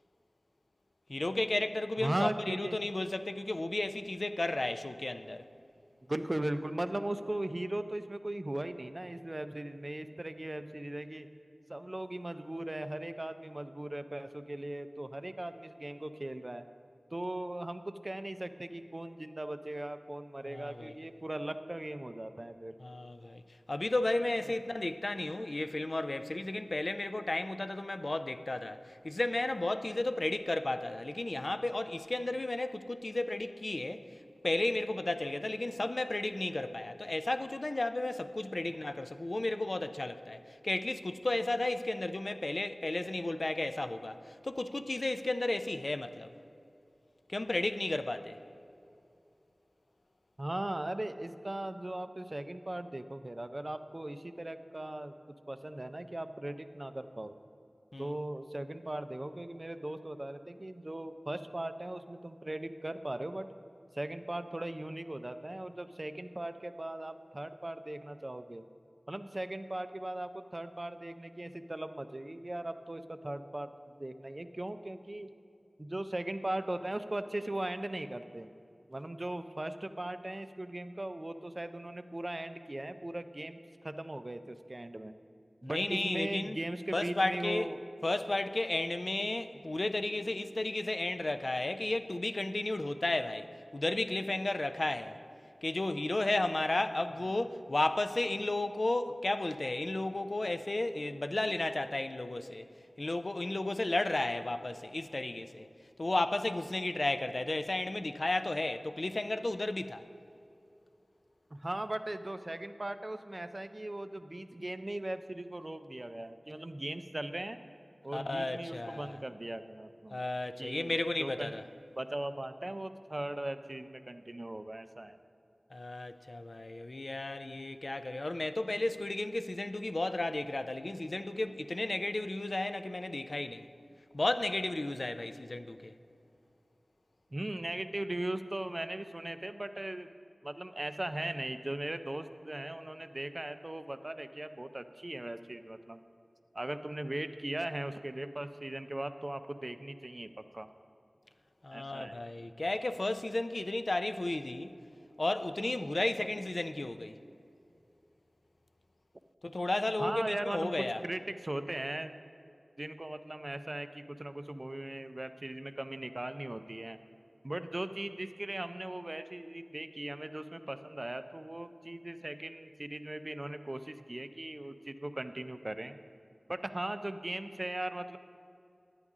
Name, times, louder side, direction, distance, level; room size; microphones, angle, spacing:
voice 1, 1.1-5.4 20.4-20.9 22.8-23.4 23.7-34.0 34.4-46.3 47.3-48.4 57.9-58.1 85.6-86.6 86.9-87.7 88.0-93.5 93.7-95.2 95.6-102.7 103.0-105.7 106.0-110.0 118.1-119.2 120.1-121.6 125.7-133.7 134.1-135.9 151.6-154.7 155.2-157.2 159.4-161.0, left 2 dB, 55° left, 0.4 m, -33 dB
voice 2, 2.0-2.8 6.1-11.3 11.7-16.7 17.1-22.8 50.4-55.1 55.5-57.4 58.0-63.5 63.9-68.6 69.1-73.7 74.0-75.3 75.8-78.5 78.9-85.1 85.6-87.8 111.5-117.6 118.0-120.2 120.6-120.9 121.2-121.5 122.0-125.1 137.3-140.1 140.4-146.0 146.5-150.7 151.7-152.2 156.2-156.3 160.0-162.1 162.8-167.0 167.4-176.0 176.5-178.2, right 1 dB, 35° right, 0.4 m, -38 dB
9.8 x 9.5 x 3.6 m
wide cardioid pair, 55°, 0 cm